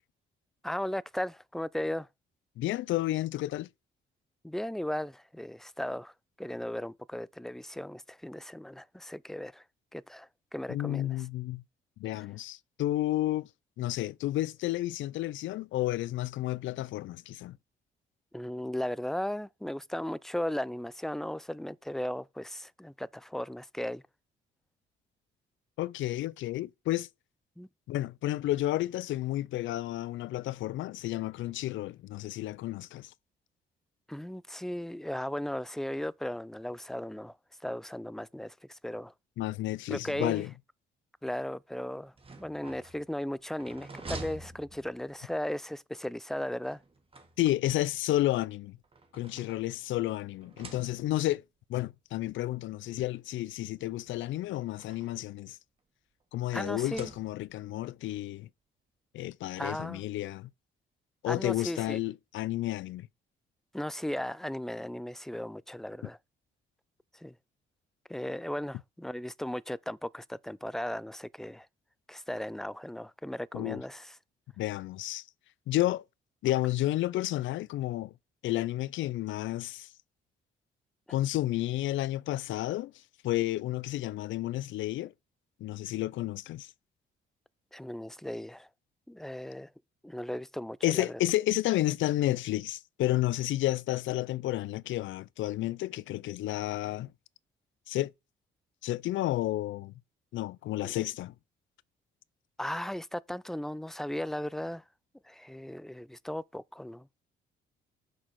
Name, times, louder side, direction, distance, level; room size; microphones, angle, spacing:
voice 1, 0.6-2.1 4.4-6.1 6.4-9.6 9.9-11.2 18.3-24.0 27.6-27.7 34.1-37.3 37.6-39.1 39.9-40.5 41.2-42.1 42.4-46.8 56.5-57.1 59.6-60.0 61.3-62.0 63.7-66.2 67.1-67.3 68.1-71.7 72.1-74.1 87.7-88.7 89.1-89.7 90.0-91.1 100.8-101.1 102.6-104.8 105.2-107.3, left 1 dB, ahead, 0.4 m, -36 dB
voice 2, 2.6-3.7 10.7-11.6 12.0-13.5 13.8-17.6 25.8-27.1 27.9-33.1 39.4-40.5 47.4-48.8 49.1-51.4 51.7-55.6 56.3-58.5 59.1-60.5 61.2-63.1 73.5-73.8 74.6-75.2 75.7-76.0 76.4-78.1 78.4-79.9 81.1-82.9 83.2-85.1 85.6-86.7 90.8-97.1 97.9-98.1 98.8-99.9 100.3-101.3, left 15 dB, 75° left, 0.5 m, -31 dB
door wood old open close creak rattle lock click, 42.0-45.3 46.6-47.8 48.6-50.0 50.4-51.3 52.3-52.4 52.7-52.8 54.0-55.3 56.5-57.7, right 2 dB, 30° right, 1.9 m, -48 dB
6.5 x 6.0 x 4.6 m
cardioid pair, 90°, 20 cm